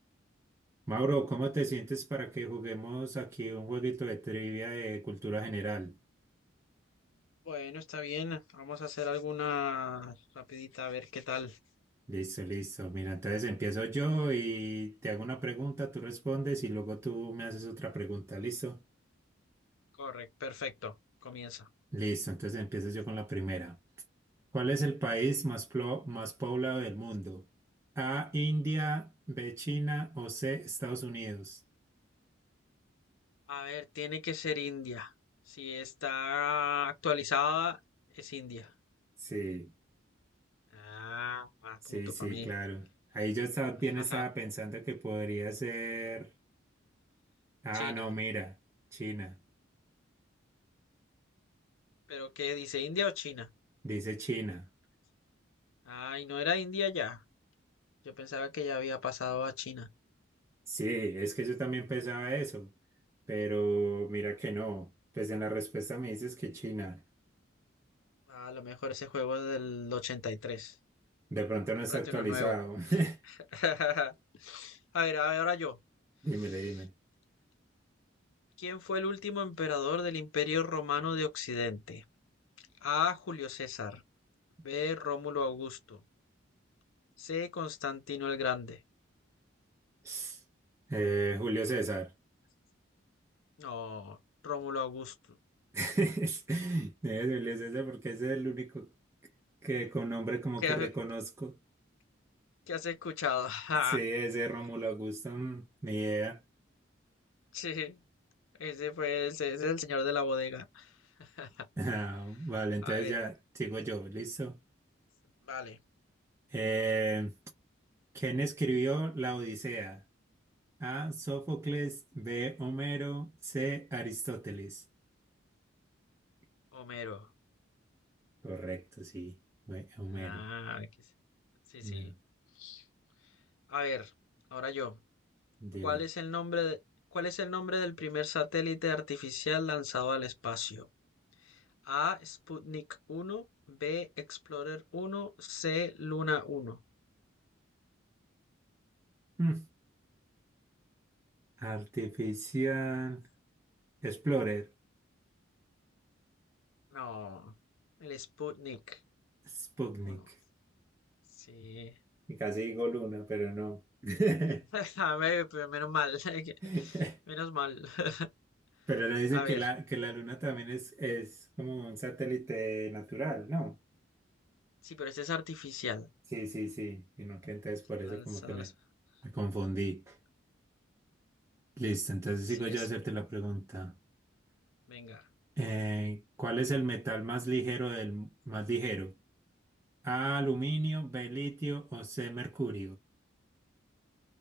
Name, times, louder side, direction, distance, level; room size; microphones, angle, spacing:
voice 1, 0.9-6.0 12.1-18.8 21.9-23.8 24.5-27.4 28.0-31.6 39.2-39.7 41.8-46.3 47.6-48.5 48.9-49.3 53.8-54.7 60.7-62.7 63.3-67.0 71.3-73.2 76.2-76.9 90.0-90.4 90.9-92.1 95.7-98.9 99.6-101.6 103.9-106.4 111.8-114.6 116.5-117.3 118.1-120.0 120.8-124.8 128.4-129.4 129.7-130.4 131.8-132.2 135.6-136.0 149.4-149.7 151.6-153.3 154.0-154.7 159.4-160.4 162.3-164.6 166.6-167.2 168.9-173.8 176.3-178.7 179.2-180.2 181.8-183.9 185.6-189.1 190.0-193.0, right 2 dB, 15° right, 0.3 m, -34 dB
voice 2, 7.5-11.6 20.0-20.9 21.2-21.7 33.5-35.1 35.5-37.8 38.1-38.7 40.7-42.5 44.1-44.3 47.7-48.1 52.1-53.5 55.9-57.2 58.0-59.9 68.3-70.7 71.9-72.6 73.5-74.1 74.4-75.8 78.6-82.0 82.8-84.0 84.6-86.0 87.2-88.8 93.6-94.2 94.4-95.1 100.6-100.9 102.7-104.0 107.5-108.0 108.6-110.9 111.2-111.7 112.8-113.2 115.5-115.8 126.7-127.3 130.1-130.9 131.7-132.1 132.6-132.8 133.7-134.1 134.5-135.0 135.8-136.8 137.1-140.9 141.8-142.8 143.1-146.8 156.9-157.5 158.0-159.0 160.1-160.2 161.5-161.9 164.7-166.5 167.3-168.3 169.3-169.6 174.8-176.1 178.0-178.7 182.6-182.9 184.9-185.2, left 6 dB, 90° left, 0.5 m, -35 dB
2.1 x 2.0 x 3.2 m
head